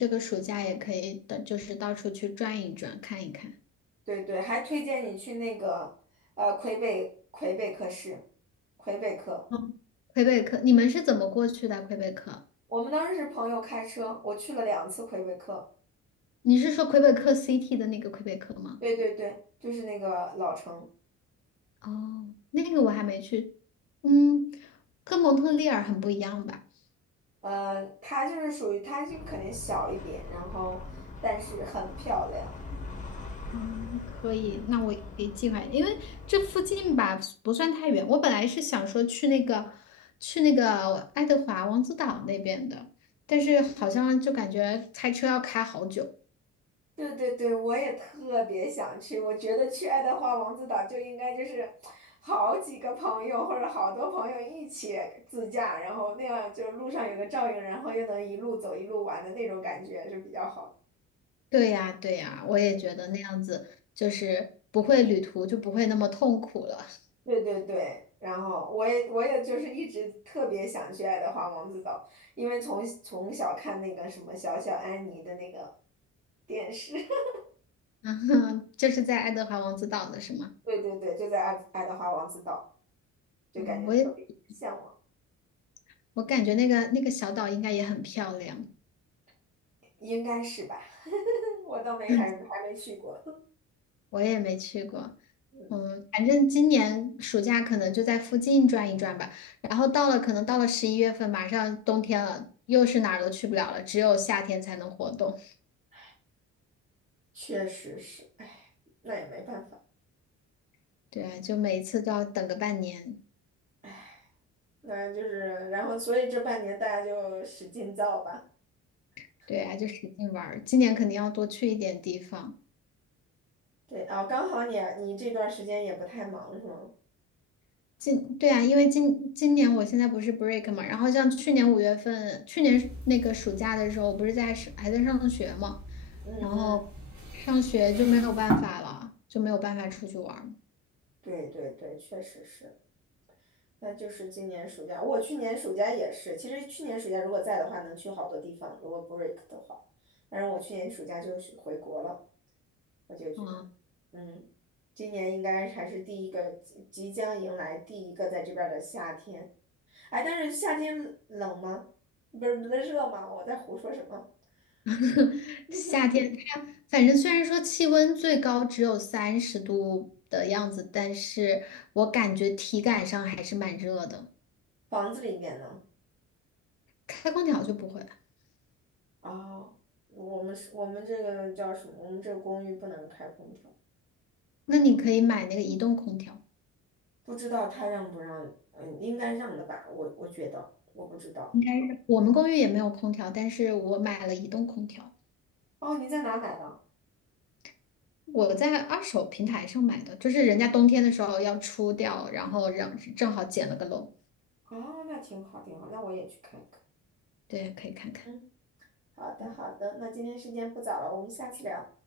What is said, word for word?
这个暑假也可以的，就是到处去转一转，看一看。对对，还推荐你去那个呃魁北魁北克市，魁北克。嗯，魁北克，你们是怎么过去的？魁北克？我们当时是朋友开车，我去了两次魁北克。你是说魁北克 City 的那个魁北克吗？对对对，就是那个老城。哦，那个我还没去。嗯，跟蒙特利尔很不一样吧？呃，它就是属于它就肯定小一点，然后但是很漂亮。嗯，可以，那我给计划，因为这附近吧不算太远。我本来是想说去那个去那个爱德华王子岛那边的，但是好像就感觉开车要开好久。对对对，我也特别想去。我觉得去爱德华王子岛就应该就是好几个朋友或者好多朋友一起自驾，然后那样就路上有个照应，然后又能一路走一路玩的那种感觉是比较好。对呀，对呀，我也觉得那样子就是不会旅途就不会那么痛苦了。对对对，然后我也我也就是一直特别想去爱德华王子岛，因为从从小看那个什么小小安妮的那个电视。嗯哼，就是在爱德华王子岛的是吗？对对对，就在爱爱德华王子岛，就感嗯，我也觉特别向往。我感觉那个那个小岛应该也很漂亮。应该是吧？我都没还还没去过。我也没去过。嗯，反正今年暑假可能就在附近转一转吧。然后到了可能到了十一月份，马上冬天了，又是哪儿都去不了了，只有夏天才能活动。确实是，哎，那也没办法。对啊，就每一次都要等个半年。那就是，然后所以这半年大家就使劲造吧。对啊，就使劲玩儿。今年肯定要多去一点地方。对啊，刚好你你这段时间也不太忙是吗？今对啊，因为今今年我现在不是 break 嘛，然后像去年五月份，去年那个暑假的时候，我不是在上还在上学嘛，嗯嗯，然后上学就没有办法了，就没有办法出去玩儿。对对对，确实是。那就是今年暑假，我去年暑假也是。其实去年暑假如果在的话，能去好多地方，如果 break 的话。但是我去年暑假就是回国了，我就觉得，啊，嗯，今年应该还是第一个即即将迎来第一个在这边儿的夏天。哎，但是夏天冷吗？不是热吗？我在胡说什么？夏天它反正虽然说气温最高只有三十度的样子，但是我感觉体感上还是蛮热的。房子里面呢？开空调就不会了。哦，我们是我们这个叫什么？我们这个公寓不能开空调。那你可以买那个移动空调。不知道他让不让，嗯，应该让的吧，我我觉得，我不知道。应该是我们公寓也没有空调，但是我买了移动空调。哦，你在哪买的？我在二手平台上买的，就是人家冬天的时候要出掉，然后让正好捡了个漏。哦，那挺好，挺好，那我也去看看。对，可以看看。嗯，好的，好的，那今天时间不早了，我们下次聊。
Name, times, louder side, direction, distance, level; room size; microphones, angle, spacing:
voice 1, 0.0-3.5 9.5-9.7 10.2-12.4 16.4-18.8 21.8-23.5 24.0-24.6 25.1-26.6 33.5-39.8 40.2-42.9 43.3-46.1 61.5-63.6 64.0-64.5 64.7-67.0 78.0-80.5 83.6-84.1 86.2-88.7 92.1-92.3 94.1-95.1 95.7-105.5 111.2-113.2 119.2-122.5 128.0-135.8 136.4-136.8 137.3-140.5 153.4-153.6 164.9-170.1 170.3-174.3 177.1-178.1 184.7-186.4 191.5-195.1 198.3-204.1 207.5-208.2, left 7 dB, 75° left, 0.5 m, -27 dB
voice 2, 4.1-5.9 6.4-7.1 7.3-8.2 8.8-9.4 12.7-15.6 18.8-19.3 19.6-20.9 27.4-30.8 31.2-32.5 34.4-34.6 47.0-60.7 62.7-62.8 67.3-75.7 76.5-77.4 80.6-82.6 83.5-83.9 84.6-84.9 90.0-93.4 95.5-95.7 105.9-106.1 107.3-108.7 109.0-109.7 113.8-114.2 114.8-118.4 123.9-126.9 136.2-136.8 141.2-142.7 143.8-149.6 150.3-152.2 153.1-153.6 154.1-154.4 155.0-159.4 159.9-161.8 162.3-164.2 165.7-166.0 174.9-175.8 179.2-179.7 180.1-183.6 187.3-190.7 190.9-191.5 195.8-196.7 204.7-206.6 208.2-208.4 209.2-211.8, equal, 25° right, 1.1 m, -33 dB
sound 1, 29.1-37.0, left 3 dB, 25° left, 0.8 m, -42 dB
sound 2, 132.7-138.5, right 1 dB, 65° right, 1.6 m, -38 dB
3.0 x 2.6 x 4.0 m
cardioid pair, 90°, 30 cm